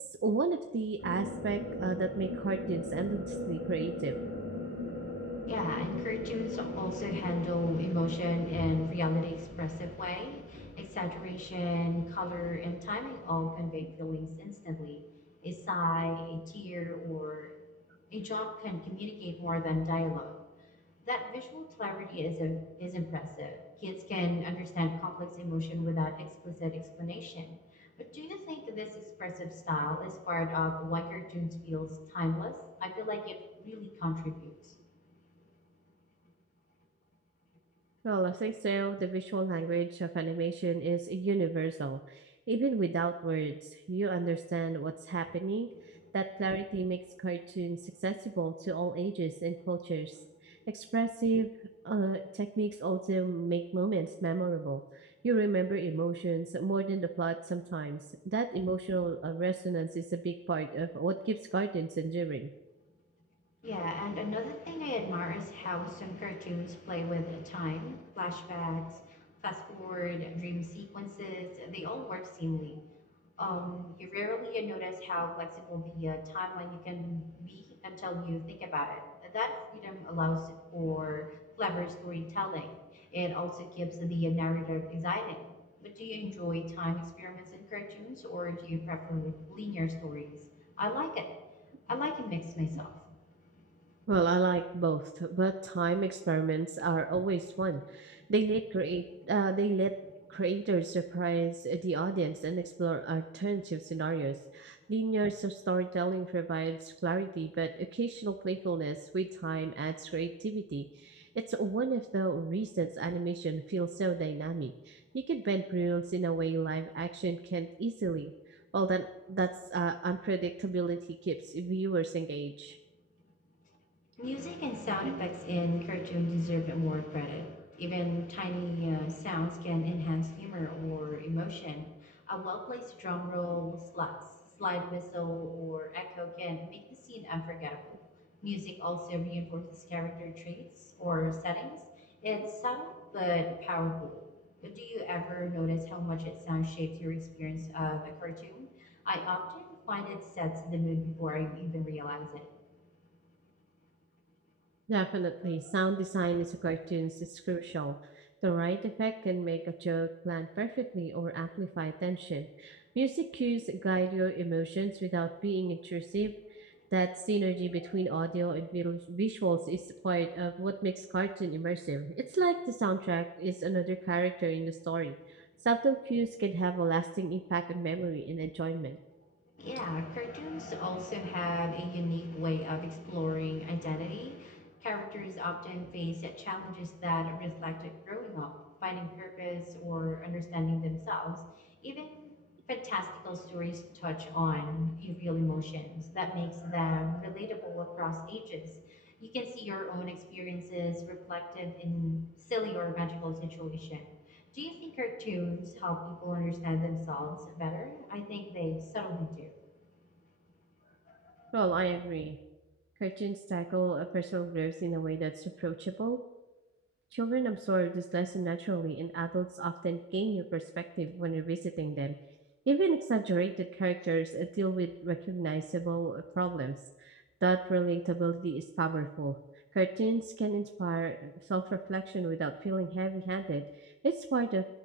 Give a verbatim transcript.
One of the aspects uh, that make cartoons endlessly creative. Yeah, and cartoons also handle emotion in really expressive way. Exaggeration, color, and timing all convey feelings instantly. A sigh, a tear, or a joke can communicate more than dialogue. That visual clarity is, a, is impressive. Kids can understand complex emotion without explicit explanation. But do you think this expressive style is part of why cartoons feels timeless? I feel like it really contributes. Well, as I say, the visual language of animation is universal. Even without words, you understand what's happening. That clarity makes cartoons accessible to all ages and cultures. Expressive uh, techniques also make moments memorable. You remember emotions more than the plot sometimes. That emotional uh, resonance is a big part of what keeps cartoons enduring. Yeah, and another thing I admire is how some cartoons play with time, flashbacks, fast forward, dream sequences, they all work seamlessly. Um, you rarely notice how flexible the uh, timeline you can be until you think about it. That freedom allows for clever storytelling. It also keeps the narrative exciting. But do you enjoy time experiments in cartoons or do you prefer linear stories? I like it. I like a mix myself. Well, I like both, but time experiments are always fun. They let create uh, they let creators surprise the audience and explore alternative scenarios. Linear storytelling provides clarity, but occasional playfulness with time adds creativity. It's one of the reasons animation feels so dynamic. You can bend rules in a way live action can't easily. Well, that that's uh, unpredictability keeps viewers engaged. Music and sound effects in cartoons deserve more credit. Even tiny uh, sounds can enhance humor or emotion. A well-placed drum roll, sli- slide whistle, or echo can make the scene unforgettable. Music also reinforces character traits or settings. It's subtle but powerful. But do you ever notice how much it sound shapes your experience of a cartoon? I often find it sets the mood before I even realize it. Definitely, sound design in cartoons is crucial. The right effect can make a joke land perfectly or amplify tension. Music cues guide your emotions without being intrusive. That synergy between audio and vis- visuals is part of what makes cartoon immersive. It's like the soundtrack is another character in the story. Subtle cues can have a lasting impact on memory and enjoyment. Yeah, cartoons also have a unique way of exploring identity. Characters often face challenges that reflect growing up, finding purpose, or understanding themselves. Even fantastical stories touch on real emotions that makes them relatable across ages. You can see your own experiences reflected in silly or magical situation. Do you think cartoons help people understand themselves better? I think they subtly do. Well, I agree. Cartoons tackle a personal growth in a way that's approachable. Children absorb this lesson naturally, and adults often gain new perspective when revisiting them. Even exaggerated characters uh, deal with recognizable uh, problems. That relatability is powerful. Cartoons can inspire self reflection without feeling heavy handed. It's part of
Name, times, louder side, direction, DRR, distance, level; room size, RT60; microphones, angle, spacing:
voice 1, 0.2-4.2 13.8-13.9 38.0-50.2 50.4-51.5 51.8-62.5 94.1-99.9 100.3-122.8 125.0-125.3 154.9-179.0 185.8-185.9 211.5-212.4 213.0-216.2 217.1-222.2 222.7-229.4 229.7-234.6, right 4 dB, 65° right, 8 dB, 0.4 m, -32 dB
sound 1, 1.0-13.7, left 1 dB, 60° left, 5.1 m, -40 dB
voice 2, 5.5-15.0 15.4-17.5 18.1-20.4 21.0-34.7 50.6-50.7 63.6-72.8 73.4-91.4 91.9-93.2 93.4-93.6 124.2-134.2 134.6-138.1 138.4-144.2 144.6-152.5 167.8-167.9 168.3-168.5 179.6-188.5 188.8-192.3 192.7-209.5 211.1-211.5, left 2 dB, 45° left, 4 dB, 1.1 m, -36 dB
23.0 x 10.5 x 2.7 m, 1.1 s
head